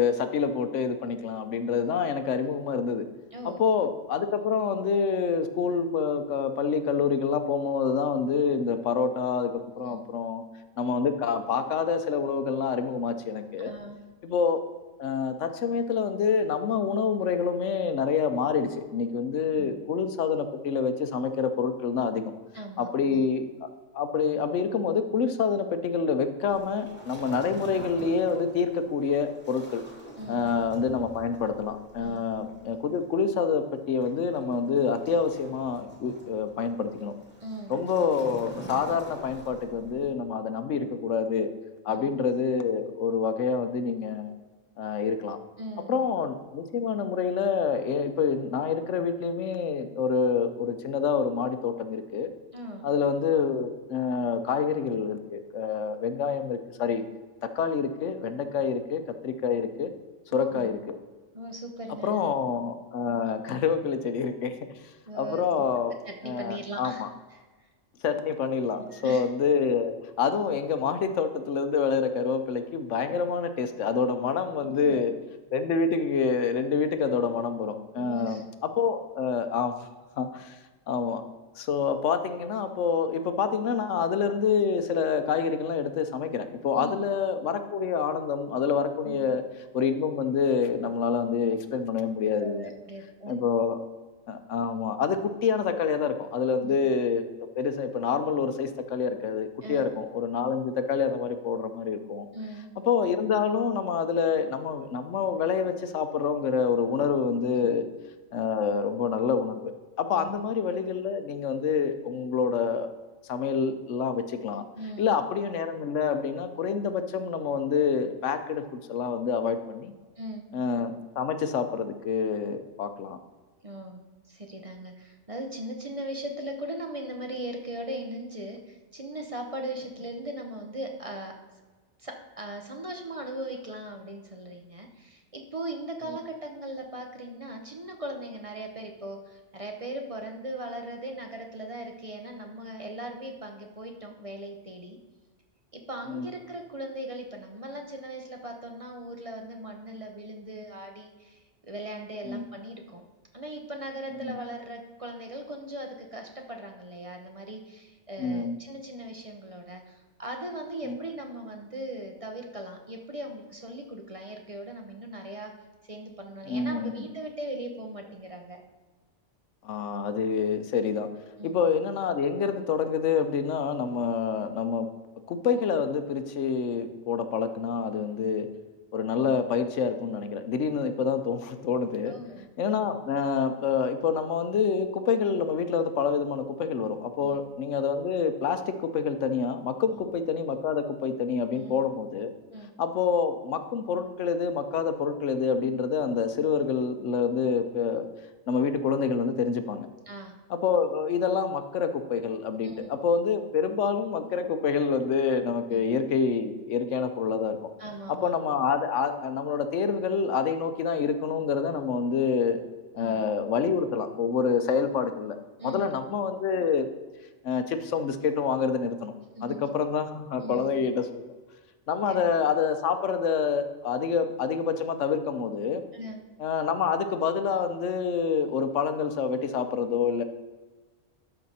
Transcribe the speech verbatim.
சட்டியில் போட்டு இது பண்ணிக்கலாம் அப்படின்றது தான் எனக்கு அறிமுகமாக இருந்தது. அப்போது அதுக்கப்புறம் வந்து ஸ்கூல் பள்ளி கல்லூரிகள்லாம் போகும்போது தான் வந்து இந்த பரோட்டா அதுக்கப்புறம் அப்புறம் நம்ம வந்து கா பார்க்காத சில உணவுகள்லாம் அறிமுகமாச்சு எனக்கு. இப்போது தற்சமயத்தில் வந்து நம்ம உணவு முறைகளுமே நிறைய மாறிடுச்சு. இன்னைக்கு வந்து குளிர்சாதன பெட்டியில் வச்சு சமைக்கிற பொருட்கள் தான் அதிகம். அப்படி அப்படி அப்படி இருக்கும்போது குளிர்சாதன பெட்டிகளில் வைக்காம நம்ம நடைமுறைகள்லேயே வந்து தீர்க்கக்கூடிய பொருட்கள் வந்து நம்ம பயன்படுத்தலாம். குது குளிர்சாதன பெட்டியை வந்து நம்ம வந்து அத்தியாவசியமாக பயன்படுத்திக்கணும். ரொம்ப சாதாரண பயன்பாட்டுக்கு வந்து நம்ம அதை நம்பி இருக்கக்கூடாது அப்படின்றது ஒரு வகையாக வந்து நீங்கள் இருக்கலாம். அப்புறம் நிச்சயமான முறையில் இப்போ நான் இருக்கிற வீட்லேயுமே ஒரு ஒரு சின்னதாக ஒரு மாடி தோட்டம் இருக்கு. அதில் வந்து காய்கறிகள் இருக்கு, வெங்காயம் இருக்கு, சாரி தக்காளி இருக்கு, வெண்டைக்காய் இருக்கு, கத்திரிக்காய் இருக்கு, சுரக்காய் இருக்கு, அப்புறம் கருவேப்பிலை செடி இருக்கு. அப்புறம் ஆமா சட்னி பண்ணிடலாம். ஸோ வந்து அதுவும் எங்க மாடி தோட்டத்துல இருந்து விளையிற கருவேப்பிலைக்கு பயங்கரமான டேஸ்ட். அதோட மனம் வந்து ரெண்டு வீட்டுக்கு ரெண்டு வீட்டுக்கு அதோட மனம் வரும். அப்போ ஆமா ஆமா ஸோ பார்த்தீங்கன்னா அப்போ இப்போ பார்த்தீங்கன்னா நான் அதுல இருந்து சில காய்கறிகள்லாம் எடுத்து சமைக்கிறேன். இப்போ அதுல வரக்கூடிய ஆனந்தம், அதுல வரக்கூடிய ஒரு இன்பம் வந்து நம்மளால வந்து எக்ஸ்பிளைன் பண்ணவே முடியாது. இப்போ ஆமா அது குட்டியான தக்காளியா தான் இருக்கும். அதுல வந்து பெருசா இப்ப நார்மல் ஒரு சைஸ் தக்காளியா இருக்காது, குட்டியா இருக்கும். ஒரு நாலஞ்சு தக்காளி அந்த மாதிரி போடுற மாதிரி இருக்கும். அப்போ இருந்தாலும் நம்ம அதுல நம்ம நம்ம விளைய வச்சு சாப்பிட்றோங்கிற ஒரு உணர்வு வந்து ரொம்ப நல்ல உணர்வு. அப்போ அந்த மாதிரி வழிகள்ல நீங்க வந்து உங்களோட சமையல் எல்லாம் வச்சுக்கலாம். இல்ல அப்படியும் நேரம் இல்லை அப்படின்னா குறைந்தபட்சம் நம்ம வந்து பேக்கடு ஃபுட்ஸ் எல்லாம் வந்து அவாய்ட் பண்ணி சமைச்சு சாப்பிட்றதுக்கு பார்க்கலாம். சரிதாங்க. அதாவது சின்ன சின்ன விஷயத்துல கூட நம்ம இந்த மாதிரி இயற்கையோட இணைஞ்சு சின்ன சாப்பாடு விஷயத்துல இருந்து நம்ம வந்து அஹ், ச- அஹ், சந்தோஷமா அனுபவிக்கலாம் அப்படின்னு சொல்றீங்க. இப்போ இந்த காலகட்டங்கள்ல பாக்குறீங்கன்னா சின்ன குழந்தைங்க நிறைய பேர் இப்போ நிறைய பேர் பிறந்து வளர்றதே நகரத்துல தான் இருக்கு. ஏன்னா நம்ம எல்லாருமே இப்ப அங்க போயிட்டோம் வேலை தேடி. இப்ப அங்க இருக்கிற குழந்தைகள் இப்ப நம்ம எல்லாம் சின்ன வயசுல பார்த்தோம்னா ஊர்ல வந்து மண்ணுல விழுந்து ஆடி விளையாண்டு எல்லாம் பண்ணியிருக்கோம். ஆனா இப்ப நகரத்துல வளர்ற குழந்தைகள் கொஞ்சம் அதுக்கு கஷ்டப்படுறாங்க இல்லையா? இந்த மாதிரி அஹ், சின்ன சின்ன விஷயங்களோட அதை வந்து எப்படி நம்ம வந்து தவிர்க்கலாம், எப்படி அவங்களுக்கு சொல்லி கொடுக்கலாம் இயற்கையோட நம்ம இன்னும் நிறைய சேர்ந்து பண்ணணும், ஏன்னா அவங்க வீட்டை விட்டே வெளியே போக மாட்டேங்கிறாங்க. ஆ, அது சரிதான். இப்போ என்னன்னா அது எங்கேருந்து தொடங்குது அப்படின்னா நம்ம நம்ம குப்பைகளை வந்து பிரித்து போட பழக்குனா அது வந்து ஒரு நல்ல பயிற்சியாக இருக்கும்னு நினைக்கிறேன். திடீர்னு இப்போ தான் தோ தோணுது. ஓ. ஏன்னா அஹ், இப்போ இப்போ நம்ம வந்து குப்பைகள் நம்ம வீட்டில் வந்து பல விதமான குப்பைகள் வரும். அப்போது நீங்கள் அதை வந்து பிளாஸ்டிக் குப்பைகள் தனியாக, மக்கும் குப்பை தனி, மக்காத குப்பை தனி அப்படின்னு ம் போடும்போது ம் அப்போ மக்கும் பொருட்கள் எது மக்காத பொருட்கள் எது அப்படின்றது அந்த சிறுவர்கள்ல வந்து அஹ், நம்ம வீட்டு குழந்தைகள் வந்து தெரிஞ்சுப்பாங்க. ஆ அப்போ இதெல்லாம் மக்கிற குப்பைகள் அப்படின்ட்டு. ம் அப்போ வந்து பெரும்பாலும் மக்கிற குப்பைகள் வந்து நமக்கு இயற்கை இயற்கையான பொருளாக தான் இருக்கும். ஆமா அப்போ ஆமா நம்ம அது அ- நம்மளோட தேர்வுகள் அதை நோக்கி தான் இருக்கணுங்கிறத நம்ம வந்து ம் அஹ், வலியுறுத்தலாம் ஒவ்வொரு செயல்பாடுகள்ல. முதல்ல ம் நம்ம வந்து சிப்ஸும் பிஸ்கெட்டும் வாங்குறதை நிறுத்தணும். ம் அதுக்கப்புறம் தான் குழந்தைங்க ம் கிட்ட சொல்லணும். நம்ம அதை சரி அதை சாப்பிட்றத அதிக அதிகபட்சமா தவிர்க்கும் போது ம் அஹ், நம்ம அதுக்கு பதிலா வந்து ஒரு பழங்கள் சா வெட்டி சாப்பிட்றதோ இல்லை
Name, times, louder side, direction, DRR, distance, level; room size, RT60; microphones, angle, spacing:
voice 1, 0.0-3.0 3.4-10.4 10.8-13.7 14.2-14.6 15.0-22.3 22.8-23.7 23.9-29.8 30.3-37.1 37.7-41.5 41.8-44.3 44.8-45.4 45.9-52.3 52.8-57.1 57.6-59.9 60.3-60.8 62.0-64.5 65.1-65.9 66.2-67.1 68.0-75.1 75.5-78.4 78.8-79.8 80.2-80.6 80.9-81.2 81.6-89.4 89.7-92.7 93.3-93.8 94.3-97.2 97.5-102.3 102.9-107.8 108.3-112.9 113.3-114.6 115.0-119.9 120.5-123.2 136.1-136.2 146.1-146.3 152.3-152.4 154.3-154.4 158.2-158.6 160.8-161.0 166.5-166.9 169.6-171.1 171.4-174.9 175.3-178.5 178.9-182.1 182.6-192.3 192.8-198.1 198.5-199.9 200.5-207.7 208.1-212.6 212.9-216.9 217.4-219.1 219.4-221.2 221.9-225.8 226.4-230.2, left 6 dB, 80° left, 9 dB, 1.0 m, -27 dB
voice 2, 3.3-3.6 9.8-10.0 13.6-14.0 19.6-19.7 22.5-23.2 30.2-30.4 32.0-32.2 37.4-37.7 41.9-42.0 45.6-46.1 52.5-52.9 60.3-60.7 61.3-62.2 65.1-65.4 66.0-67.0 67.3-67.7 68.8-69.2 74.6-75.1 78.0-78.4 86.7-87.1 89.0-89.3 92.4-93.3 96.6-96.8 99.6-99.9 102.3-102.7 107.6-107.7 110.1-110.4 114.7-115.1 120.2-120.4 123.6-124.0 124.3-131.3 132.0-145.0 145.7-153.0 153.3-165.5 165.8-168.6 171.4-171.7 182.1-182.5 187.2-187.4 189.9-190.0 191.5-191.8 192.5-192.7 199.3-199.4 200.1-200.4 202.6-202.9 205.7-205.9 207.8-208.3 213.0-213.2 215.6-215.8 219.3-219.6 220.4-220.7 222.1-222.3 225.9-226.2, right 1 dB, 30° right, 3 dB, 0.9 m, -39 dB
Waves surf, 26.5-40.1, right 1 dB, 10° left, 1.6 m, -46 dB
12.0 x 5.0 x 4.1 m, 1.3 s
omnidirectional pair, 1.3 m